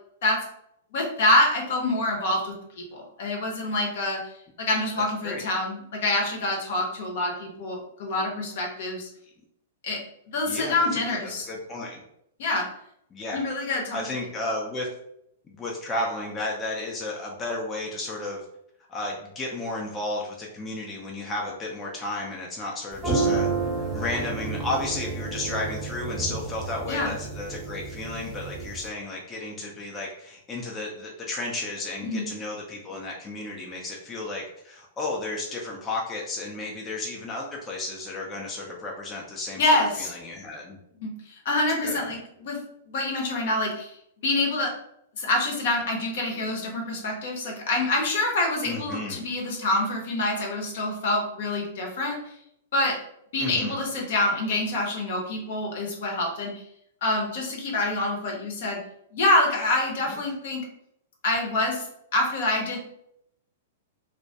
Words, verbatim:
that's with that, I felt more involved with the people, and it wasn't like a like I'm just That's walking through the great. town. Like, I actually got to talk to a lot of people, a lot of perspectives. It those sit Yeah, down that's a that's a dinners. good point. Yeah, you Yeah. really gotta I talk to think, people. uh, with with traveling, that that is a a better way to sort of, uh, get more involved with the community when you have a bit more time and it's not sort of just a random I mean, obviously, if you were just driving through and still felt that way, Yeah. that's that's a great feeling, but like you're saying, like, getting to be, like, into the the the trenches and get Mhm. to know the people in that community makes it feel like, "Oh, there's different pockets, and maybe there's even other places that are gonna sort of represent the same sort of Yes. feeling you had." Mm, It's a hundred percent, good. like, with what you mentioned right now, like, being able to s actually sit down, I do get to hear those different perspectives, like, I'm I'm sure if I was able to Mhm. be in this town for a few nights, I would've still felt really different, but being able Mhm. to sit down and getting to actually know people is what helped, and, um, just to keep adding on with what you said, yeah, like, I I definitely think I was after that, I did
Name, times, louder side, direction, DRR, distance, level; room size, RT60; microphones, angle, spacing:
voice 1, 0.9-4.3 4.6-9.1 9.8-10.0 10.3-11.5 12.4-12.7 13.3-14.0 20.7-20.8 26.9-27.2 32.0-32.3 39.6-40.1 41.0-42.6 42.9-43.9 44.2-44.7 45.2-52.2 52.7-53.0 53.3-56.5 57.0-58.8 59.1-60.6 61.2-61.9 62.1-62.8, left 2 dB, 65° left, 0 dB, 0.7 m, -26 dB
voice 2, 10.5-11.2 11.5-12.0 13.1-13.4 13.9-14.9 15.5-18.4 18.9-23.5 23.8-39.6 40.0-40.8 41.8-42.0 48.7-49.2 53.4-53.8 60.1-60.2, left 2 dB, 20° left, -2 dB, 0.5 m, -33 dB
sound 1, 22.9-28.9, right 4 dB, 15° right, 0.7 m, -30 dB
2.2 x 2.1 x 2.7 m, 0.75 s
hypercardioid pair, 120°, 0 cm